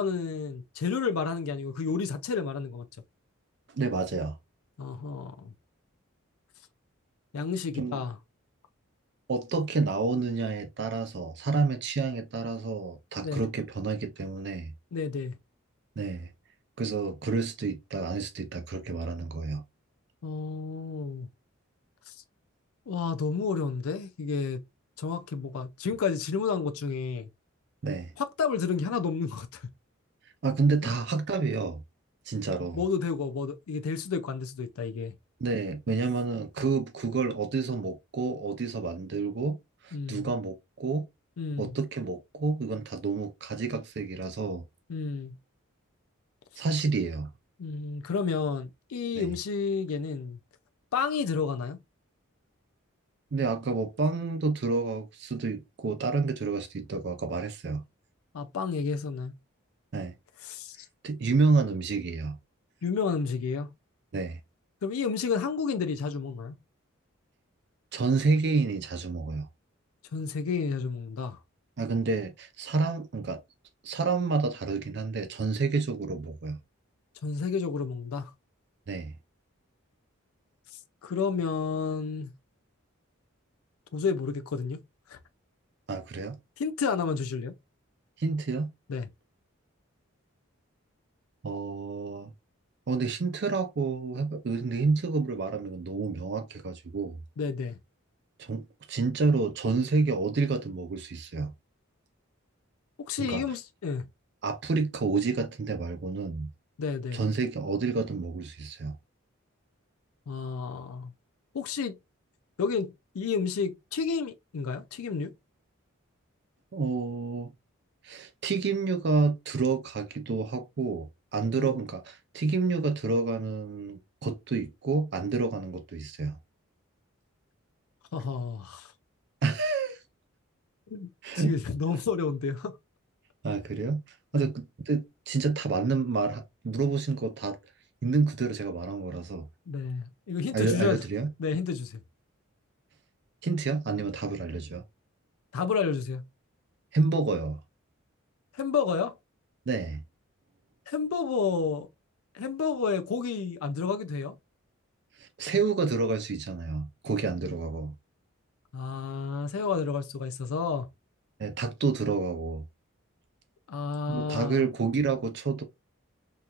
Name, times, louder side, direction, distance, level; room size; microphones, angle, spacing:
voice 1, 0.0-2.8 4.8-5.5 7.3-8.1 13.2-13.4 14.9-15.4 20.2-21.3 22.1-22.2 22.9-24.6 25.0-27.3 28.2-29.6 30.8-30.9 32.7-35.1 39.9-40.3 41.4-41.7 44.9-45.3 47.6-50.4 50.9-51.8 58.3-59.3 60.4-60.8 62.8-63.7 64.8-66.6 70.1-71.4 77.2-78.3 81.0-82.3 83.9-84.8 85.1-85.2 86.6-87.5 88.9-89.1 97.4-97.8 103.1-104.1 106.8-107.2 110.3-111.1 111.5-111.9 112.6-115.3 121.5-121.7 128.1-128.9 130.9-131.1 131.3-132.8 134.3-134.5 139.7-141.0 141.4-142.0 145.5-146.2 148.5-149.2 150.9-151.9 152.3-154.3 158.7-160.9 163.7-164.6, left 5 dB, 85° left, 0.4 m, -30 dB
voice 2, 3.7-4.4 7.7-8.0 9.3-14.7 16.0-16.3 16.8-19.6 27.8-28.1 30.4-31.8 32.3-32.8 35.4-39.6 39.8-41.1 41.6-44.6 46.6-47.3 49.2-49.3 53.3-57.8 59.9-60.1 61.0-62.4 64.1-64.4 67.9-69.5 71.8-73.4 73.8-76.6 78.9-79.1 85.9-86.4 88.2-88.7 91.4-92.3 92.9-97.2 98.4-101.5 103.2-103.6 104.4-106.5 107.1-109.0 116.7-117.5 118.0-126.4 129.4-130.0 131.2-131.6 133.4-134.0 134.3-137.6 138.0-139.5 140.5-141.3 143.4-144.8 146.9-147.6 149.7-150.0 155.2-157.9 161.4-162.6 164.1-165.6, right 4 dB, 50° right, 0.4 m, -29 dB
3.8 x 2.9 x 2.4 m
head